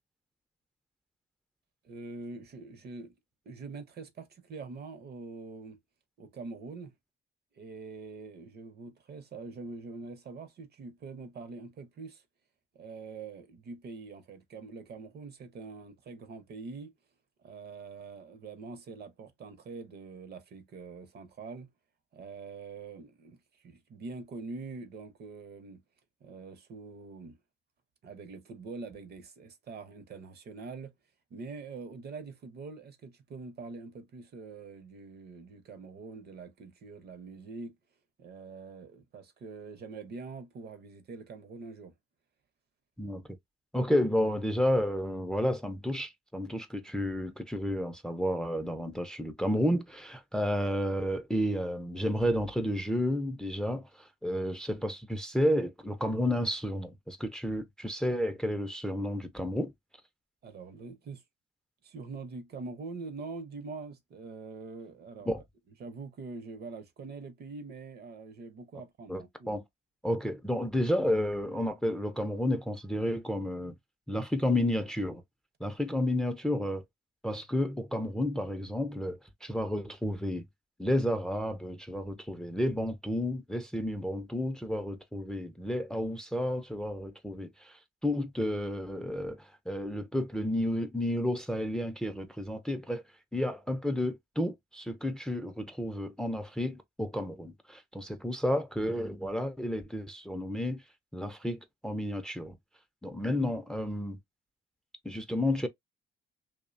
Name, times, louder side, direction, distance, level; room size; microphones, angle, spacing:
voice 1, 1.8-3.1 3.5-5.8 6.2-6.9 7.5-12.2 12.7-16.9 17.4-21.7 22.1-25.8 26.2-27.4 28.0-30.9 31.3-37.8 38.2-41.9 60.4-61.2 61.8-65.4 65.8-69.6, right 4 dB, 55° right, 0.7 m, -44 dB
voice 2, 43.7-59.7 65.3-65.4 69.1-69.6 70.0-73.8 74.1-75.2 75.6-76.8 77.2-80.5 80.8-93.0 93.3-100.8 101.1-102.6 103.0-104.2 105.0-105.7, left 1 dB, 5° left, 0.4 m, -31 dB
2.7 x 2.1 x 2.5 m
cardioid pair, 90°, 20 cm